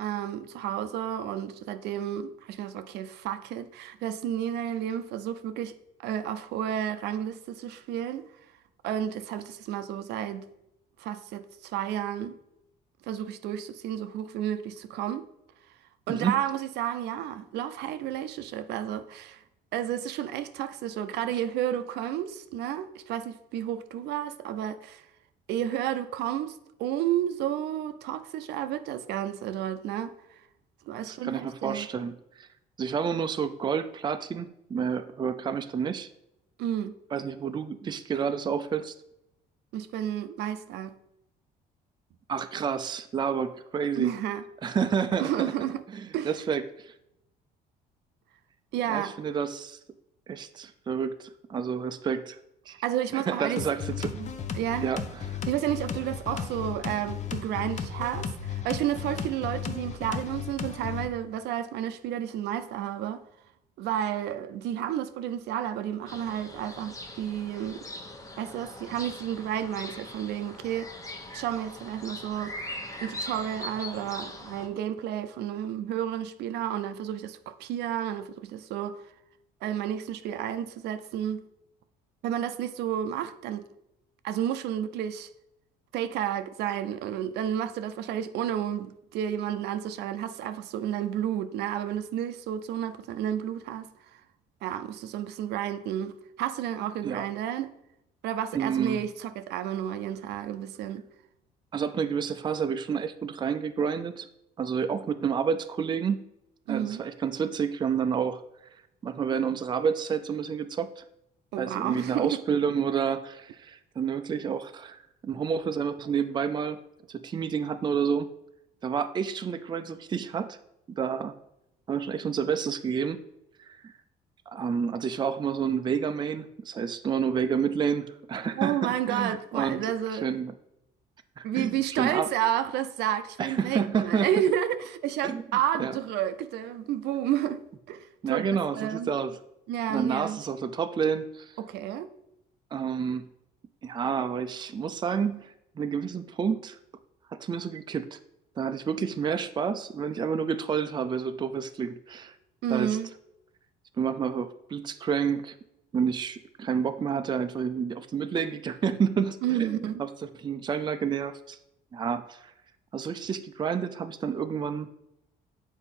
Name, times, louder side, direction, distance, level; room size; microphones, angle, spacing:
voice 1, 0.0-5.8 6.0-8.3 8.8-10.5 11.0-12.4 13.1-15.3 16.1-19.4 19.7-25.0 25.5-30.1 30.9-31.9 36.6-37.0 39.7-41.0 44.0-44.4 45.2-45.8 46.1-46.3 48.7-49.2 52.8-53.6 54.1-54.3 54.5-54.9 55.5-63.2 63.8-67.9 68.4-72.6 73.0-79.0 79.6-81.4 82.2-83.7 84.2-85.3 85.9-93.9 94.6-97.7 98.2-101.0 106.7-107.0 111.5-112.4 128.6-130.4 131.4-137.6 137.9-138.4 138.7-139.1 139.7-140.4 141.6-142.1 152.6-153.1 159.4-160.0, right 10 dB, 80° right, 0.5 m, -31 dB
voice 2, 16.1-16.4 31.1-32.5 32.8-36.1 37.1-38.9 42.3-44.1 44.6-45.5 45.9-46.9 48.9-49.8 50.3-52.4 52.7-52.8 53.1-54.1 54.8-55.4 97.0-97.2 98.5-99.0 101.7-104.3 104.6-106.2 106.7-108.4 109.0-111.0 111.6-116.8 117.1-118.3 118.8-120.6 121.0-121.3 121.9-123.2 123.6-123.9 124.5-130.5 131.4-132.3 133.4-134.3 135.2-135.4 135.8-135.9 138.2-139.3 139.9-141.6 142.7-143.3 143.8-146.8 147.4-148.2 148.6-152.4 152.7-153.0 154.0-155.5 155.9-161.6 161.9-162.5 162.9-164.9, right 7 dB, 25° right, 0.4 m, -29 dB
sound 1, 53.6-61.1, left 6 dB, 45° left, 0.7 m, -35 dB
sound 2, 66.1-74.7, left 1 dB, 20° left, 1.0 m, -41 dB
7.1 x 4.4 x 4.2 m
cardioid pair, 110°, 17 cm